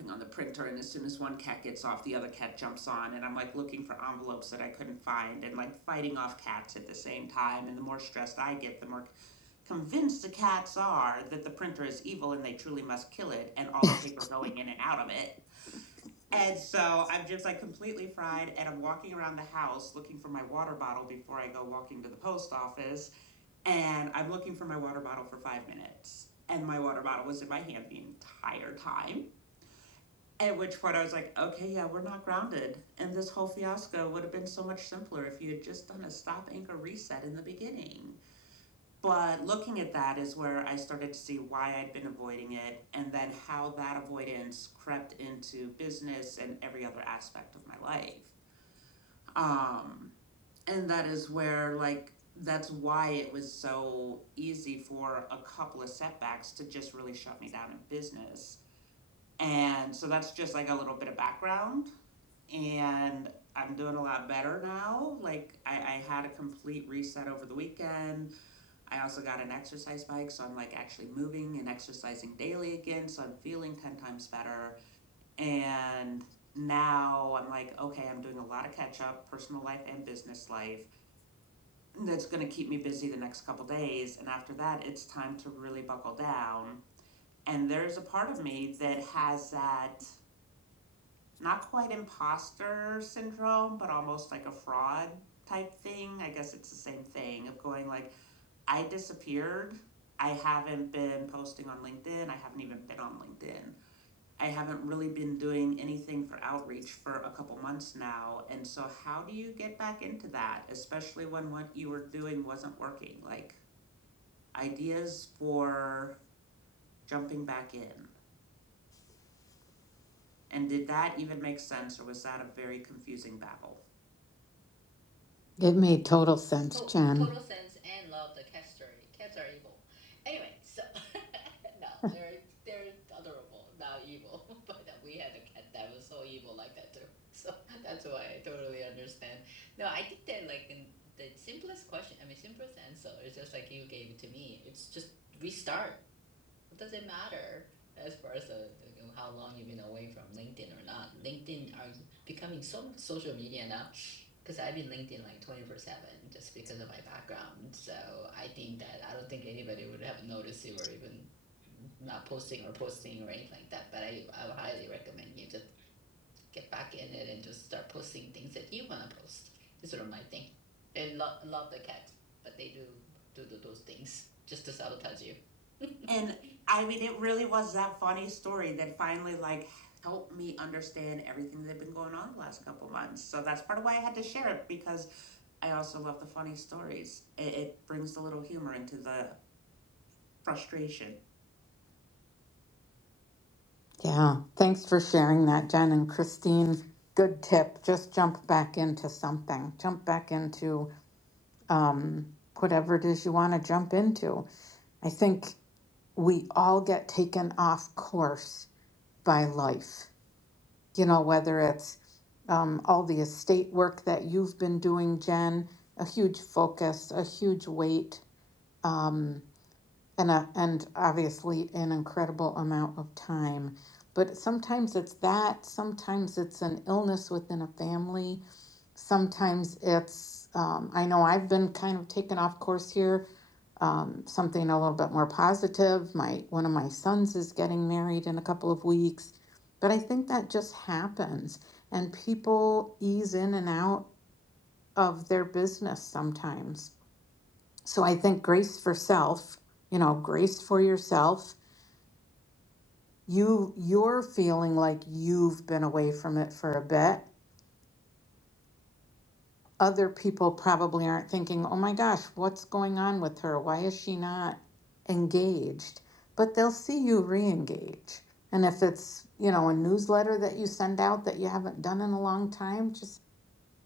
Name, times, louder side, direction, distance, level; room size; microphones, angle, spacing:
voice 1, 0.0-9.4 9.7-13.9 14.3-16.0 16.3-23.3 23.6-29.3 29.7-30.0 30.4-38.1 38.5-38.6 39.0-48.1 49.3-50.1 50.7-52.0 52.4-58.6 59.4-62.0 62.5-68.6 68.9-74.7 75.4-76.3 76.5-80.8 81.9-86.8 87.5-90.2 91.4-98.3 98.7-99.8 100.2-103.7 104.4-113.4 114.5-116.2 117.1-118.0 120.5-123.7 176.1-176.3 176.7-189.3 190.4-191.1, right 3 dB, 85° right, 2.6 m, -36 dB
voice 2, 125.6-127.3 132.0-132.1 194.0-196.8 197.2-200.9 201.7-202.3 202.6-204.7 205.0-205.5 206.2-208.6 209.3-210.1 210.9-211.9 212.5-215.7 216.0-218.2 218.8-219.4 220.2-223.8 224.2-228.7 229.1-233.3 233.8-239.3 239.8-241.6 241.9-244.0 245.0-246.9 247.9-249.6 249.9-251.5 253.3-257.2 259.8-264.6 265.1-265.9 266.4-268.2 268.5-273.2, left 2 dB, 15° left, 0.6 m, -28 dB
voice 3, 127.1-134.4 134.7-137.1 137.3-145.0 145.3-145.9 146.8-147.6 148.0-161.3 161.6-165.9 166.5-170.4 170.9-172.1 172.4-175.4 175.8-176.1 176.4-176.5, right 3 dB, 35° right, 4.5 m, -45 dB
12.5 x 10.5 x 4.6 m
head